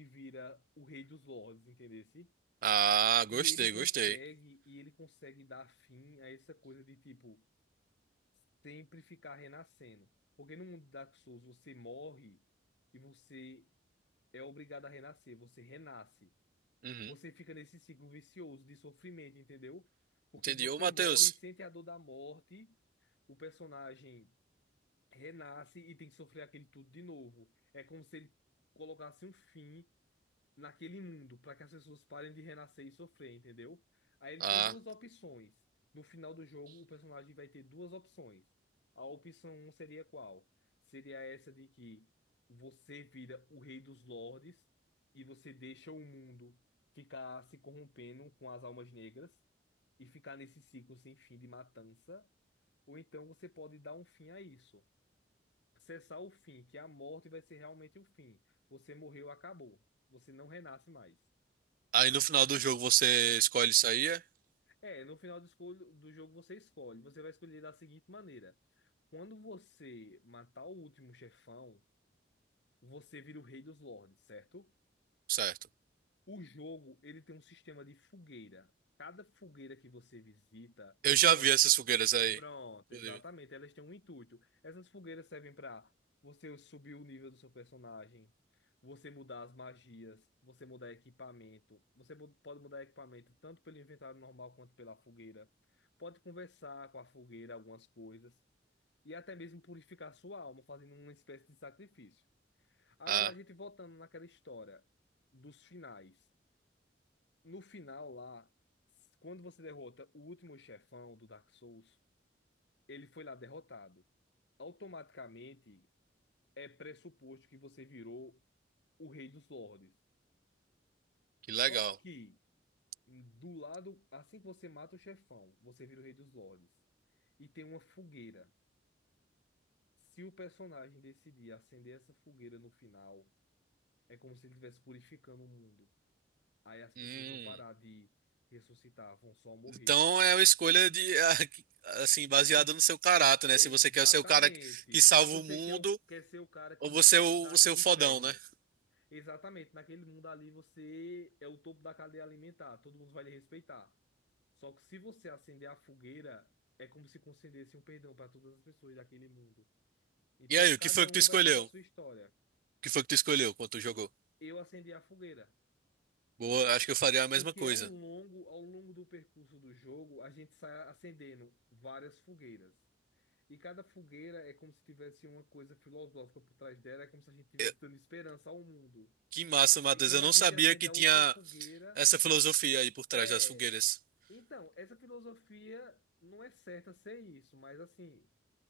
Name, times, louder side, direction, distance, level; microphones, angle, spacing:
voice 1, 0.0-2.3 3.3-7.4 8.6-10.1 10.4-12.4 12.9-13.7 14.3-16.3 17.1-19.9 20.3-22.7 23.3-24.3 25.1-28.3 28.8-29.9 30.6-33.8 34.2-35.5 35.9-38.5 38.9-40.4 40.9-42.1 42.5-44.6 45.1-46.6 46.9-49.3 50.0-52.3 52.9-54.8 55.8-58.4 58.7-59.8 60.1-61.2 64.8-68.5 69.1-71.8 72.8-74.7 76.3-78.7 79.0-81.5 82.4-85.9 86.2-88.3 88.8-95.5 95.8-98.4 99.0-102.2 102.8-104.8 105.3-106.2 107.4-108.5 109.2-112.0 112.9-114.0 114.6-115.9 116.6-118.4 119.0-119.9 121.7-122.4 123.1-126.7 127.4-128.5 130.1-133.3 134.1-135.9 136.6-138.1 138.5-140.0 142.5-142.7 143.5-147.1 147.4-148.4 149.1-153.9 154.6-156.5 156.8-159.5 160.4-162.3 164.4-165.5 167.4-172.7 173.5-179.1 179.9-182.0 183.1-183.7 184.3-188.3, left 3 dB, 70° left, 1.5 m, -50 dB
voice 2, 2.6-4.2 16.8-17.1 20.4-21.3 34.4-34.7 61.9-64.2 75.3-75.6 81.0-82.4 83.0-83.2 103.1-103.3 121.5-121.9 137.0-137.5 139.9-141.5 141.8-146.0 146.8-148.3 160.5-161.6 162.8-164.1 166.4-167.9 177.6-177.7 179.3-181.3 182.0-183.9, right 10 dB, 50° right, 0.4 m, -27 dB
head